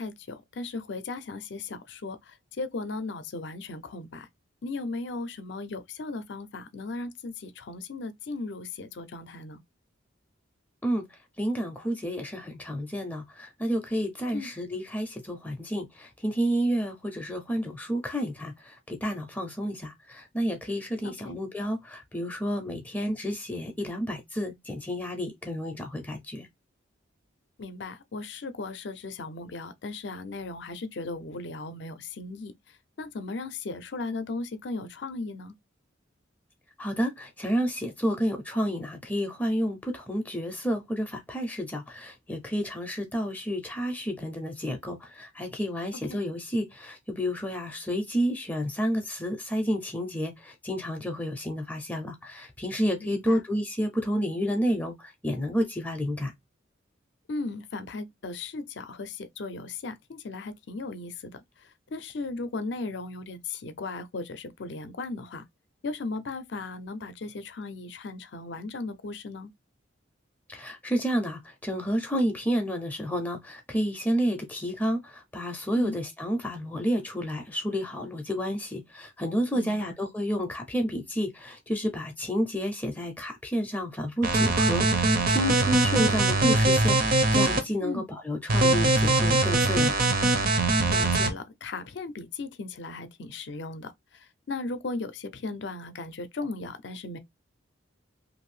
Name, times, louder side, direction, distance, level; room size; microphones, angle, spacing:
voice 1, 0.0-4.3 4.6-9.6 14.3-14.5 21.0-21.4 27.6-32.5 33.0-35.5 46.1-46.2 53.0-53.4 57.3-61.4 61.9-65.4 65.8-69.5 75.7-76.0 79.5-79.9 87.8-88.0 90.9-93.9 94.5-97.2, left 3 dB, 60° left, 0.5 m, -36 dB
voice 2, 11.4-26.5 36.8-56.3 70.5-90.0, equal, 10° left, 0.5 m, -30 dB
sound 1, 84.2-87.6 88.5-91.3, right 2 dB, 45° right, 0.6 m, -22 dB
2.6 x 2.5 x 3.1 m
head